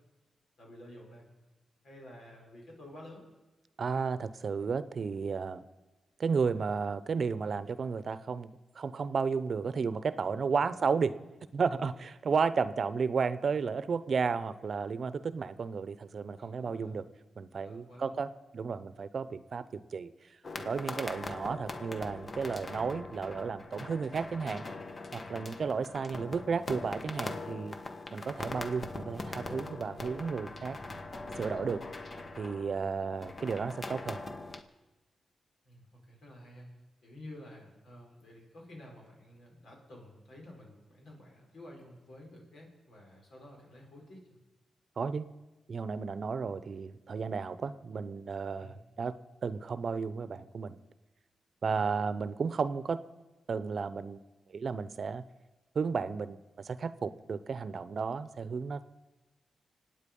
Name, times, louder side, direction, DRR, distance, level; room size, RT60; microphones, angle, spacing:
voice 1, 0.6-1.3 1.8-3.2 10.5-10.6 16.4-16.9 17.6-18.2 29.8-30.1 35.6-36.7 37.0-44.2 48.6-48.8, left 1 dB, 80° left, -1 dB, 5.0 m, -51 dB
voice 2, 3.8-5.7 6.2-8.5 8.8-11.1 11.5-17.0 17.4-20.1 20.5-24.7 25.1-27.8 28.1-30.8 31.4-31.8 32.4-34.2 45.0-45.3 45.7-49.2 49.4-50.8 51.6-53.0 53.5-54.2 54.5-55.2 55.7-56.4 56.6-58.9, right 5 dB, 60° right, 14 dB, 0.7 m, -33 dB
sound 1, 20.4-34.6, left 2 dB, 45° left, 1.3 m, -42 dB
25.5 x 9.1 x 5.4 m, 1.1 s
cardioid pair, 60°, 0 cm